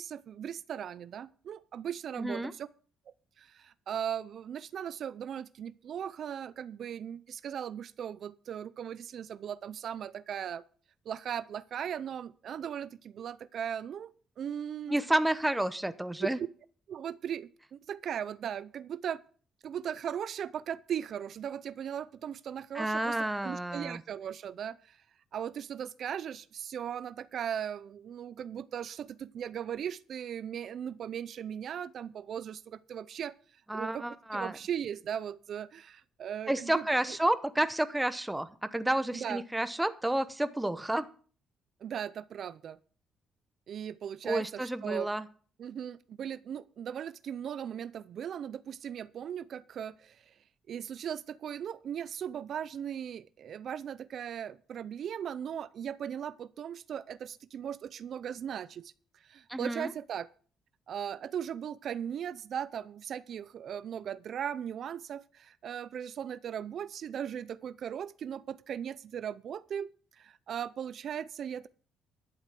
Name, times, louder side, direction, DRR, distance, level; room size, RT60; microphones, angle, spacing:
voice 1, 0.0-2.7 3.4-10.6 11.1-14.1 14.4-15.0 16.2-16.5 16.9-19.2 19.6-23.2 23.4-25.0 25.3-33.3 33.7-34.0 34.3-37.2 39.1-39.4 41.8-42.8 43.7-45.1 45.6-50.3 50.7-58.9 59.2-60.3 60.9-71.7, right 9 dB, 65° right, 16 dB, 0.5 m, -38 dB
voice 2, 2.2-2.5 14.9-16.4 22.7-24.0 33.7-34.6 36.5-41.1 44.2-45.2 59.5-59.9, right 1 dB, 10° right, 12 dB, 0.9 m, -30 dB
11.5 x 8.0 x 6.0 m, 0.43 s
cardioid pair, 90°, 0 cm